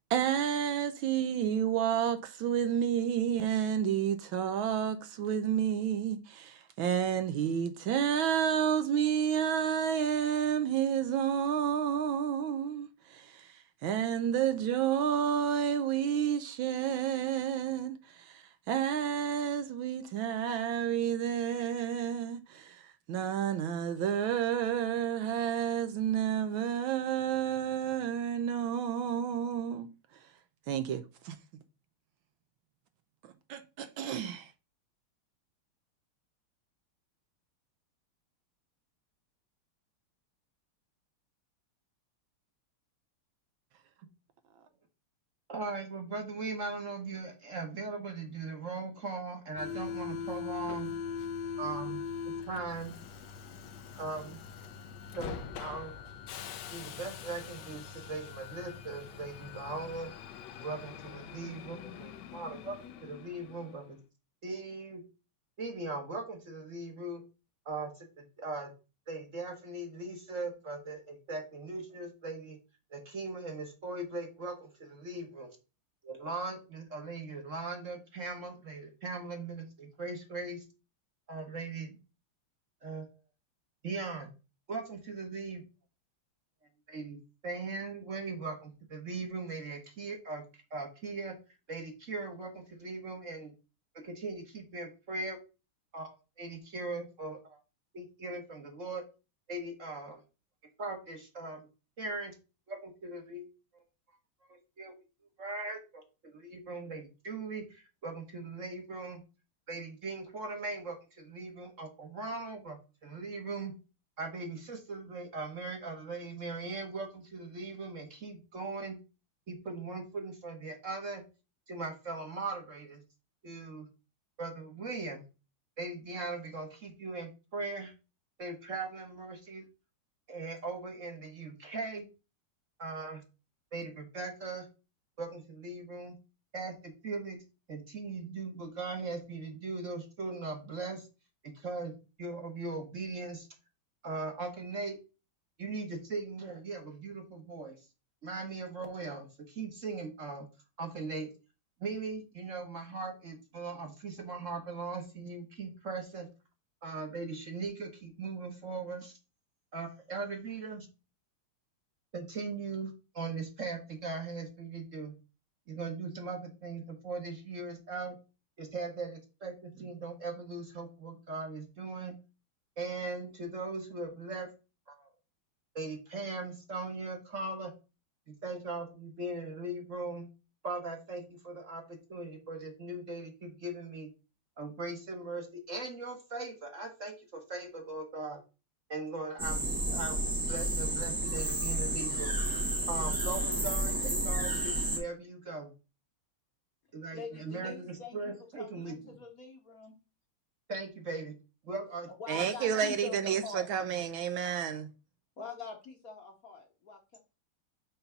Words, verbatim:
As he walks with me and he talks with me and he tells me I am his own, and the joy we shared as we tarry there, none other has never known. Thank you. All right, well, Brother William, I don't know if you're available to do the roll call, and I don't want to prolong um, the time. Um, so I'll do the best that I can do to Lady Melissa, Lady Viola, welcome to the lead room, Lady Marta, welcome to the lead room, Brother Steve, Vivian, welcome to the lead room, uh, Sister uh, Lady Daphne, Lisa, Brother Exactly Nutrients, Lady Nakima, and Miss Corey Blake, welcome to the lead room. Yolanda, uh, Lady Yolanda, Pamela, Lady Pamela, Minister Grace Grace, uh, Lady uh, Dion, welcome to the lead. And Lady Sandway, welcome to the lead room. Lady Akia, uh, uh, Kia, Lady Kira, welcome to the lead room. And we continue to keep you in prayer, uh, Lady Kira, for uh, sweet healing from the Lord. Lady uh, Prophetess um, Karen, welcome to the lead room. Still we do rise. Welcome to the lead room. Lady Julie, welcome to the lead room. Lady Jean Quartermain, welcome to the lead room. Uncle Ronald, welcome to the lead room. My baby sister, uh, Mary, uh, Lady Marianne, welcome to the lead room, and keep going. Keep putting one foot in front of the other. To my fellow moderators, to Brother William, Lady Deanna, we're going to keep you in prayer. They're traveling mercies and over in the U K. Uh, Lady Rebecca, welcome to the lead room. Pastor Felix, continue to do what God has for you to do. Those children are blessed because of your obedience. Uh, Uncle Nate, you need to sing more. You have a beautiful voice. Remind me of Roel. So keep singing, um, Uncle Nate. Mimi, you know, my heart is a piece of my heart belongs to you. Keep pressing. Uh, Lady Shanika, keep moving forward. Uh, Elder Peter, continue on this path that God has for you to do. He's going to do some other things before this year is out. Just have that expectancy and don't ever lose hope of what God is doing. And to those who have left, Lady Pam, Sonia, Carla, we thank y'all for you being in the lead room. Father, I thank you for the opportunity for this new day that you've given me of grace and mercy and your favor. I thank you for favor, Lord God. And Lord, I, I bless you, bless today to be in the lead room. Um, go with God, take God with you wherever you go. Like Lady American Denise, Express, take them with you. The lead room. Thank you, baby. Well, uh, Thank you, Lady Denise, for coming. Amen. Well, I got a piece of her heart. Well,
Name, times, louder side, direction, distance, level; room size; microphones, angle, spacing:
voice 1, 0.1-29.9 30.7-31.4 33.2-34.5 202.3-204.8, right 9 dB, 75° right, 1.3 m, -30 dB
voice 2, 45.5-50.9 51.6-53.0 54.0-54.4 55.2-55.9 56.7-60.1 60.6-62.8 63.0-64.0 64.4-65.1 65.6-67.2 67.6-68.7 69.1-72.6 72.9-75.5 76.0-80.6 81.3-82.0 82.8-83.1 83.8-84.3 84.7-85.6 86.9-90.4 90.7-91.4 91.7-93.5 93.9-95.4 95.9-97.6 97.9-99.0 99.5-100.2 100.8-101.7 102.0-102.3 102.7-103.8 104.5-104.9 105.4-109.2 109.7-113.7 114.2-119.0 119.5-121.2 121.7-123.0 123.4-123.9 124.4-125.2 125.8-127.9 128.4-129.6 130.3-132.1 132.8-133.2 133.7-134.7 135.2-136.1 136.5-137.4 137.7-141.1 141.4-143.5 144.0-145.0 145.6-147.8 148.2-150.5 150.8-151.3 151.8-156.3 156.8-159.2 159.7-160.9 162.1-165.1 165.7-168.2 168.6-172.2 172.8-174.5 174.9-175.1 175.7-177.7 178.3-180.3 180.6-184.1 184.6-188.4 188.9-189.6 189.9-190.2 190.5-192.4 192.9-195.7 196.9-199.0 200.7-201.4 201.6-202.1 202.3-202.5, right 3 dB, 45° right, 1.2 m, -39 dB
Subway metro underground, 49.6-63.9, left 6 dB, 75° left, 1.0 m, -42 dB
sound 1, 189.4-195.0, right 1 dB, 25° right, 0.4 m, -31 dB
voice 3, 197.1-199.9 202.1-203.7 205.4-207.2, left 4 dB, 50° left, 1.3 m, -44 dB
5.8 x 3.9 x 5.5 m
omnidirectional pair, 2.4 m